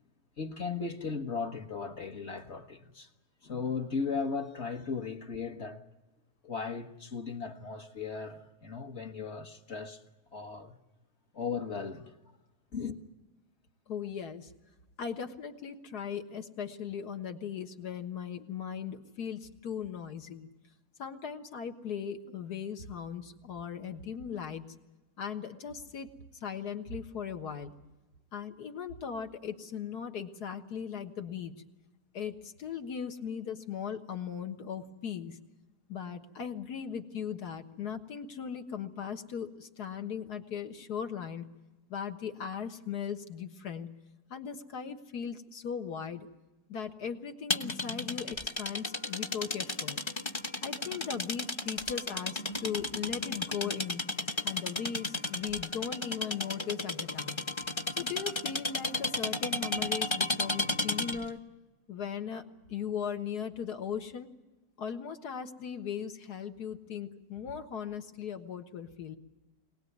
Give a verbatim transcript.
it can be still brought into our daily life routines. So, do you ever try to recreate that quiet, soothing atmosphere, you know, when you are stressed or overwhelmed? Oh, yes. I definitely try, especially on the days when my mind feels too noisy. Sometimes I play wave sounds or uh, dim lights and just sit silently for a while. And even thought it's not exactly like the beach, it still gives me the small amount of peace. But I agree with you that nothing truly compares to standing at a shoreline where the air smells different and the sky feels so wide that everything inside you expands without effort. I think the beach teaches us to let it go in and the ways we don't even notice at the time. So, do you feel like a certain memories become cleaner when uh, you are near to the ocean? Almost as the waves help you think more honestly about your feelings.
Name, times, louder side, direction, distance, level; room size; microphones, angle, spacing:
voice 1, 0.4-3.1 3.4-5.8 6.4-10.0 10.3-10.8 11.3-12.1 12.7-13.0, left 5 dB, 40° left, 1.6 m, -36 dB
voice 2, 13.9-14.5 15.0-20.5 21.0-24.6 25.2-26.1 26.4-27.7 28.3-31.5 32.1-35.4 35.9-41.5 41.9-43.9 44.3-46.3 46.7-50.0 50.6-54.0 54.4-57.4 57.9-61.4 61.9-64.3 64.8-69.2, left 7 dB, 65° left, 1.9 m, -38 dB
Bird Rattle, 47.5-61.3, left 2 dB, 20° left, 0.9 m, -33 dB
23.5 x 18.5 x 9.4 m
omnidirectional pair, 1.9 m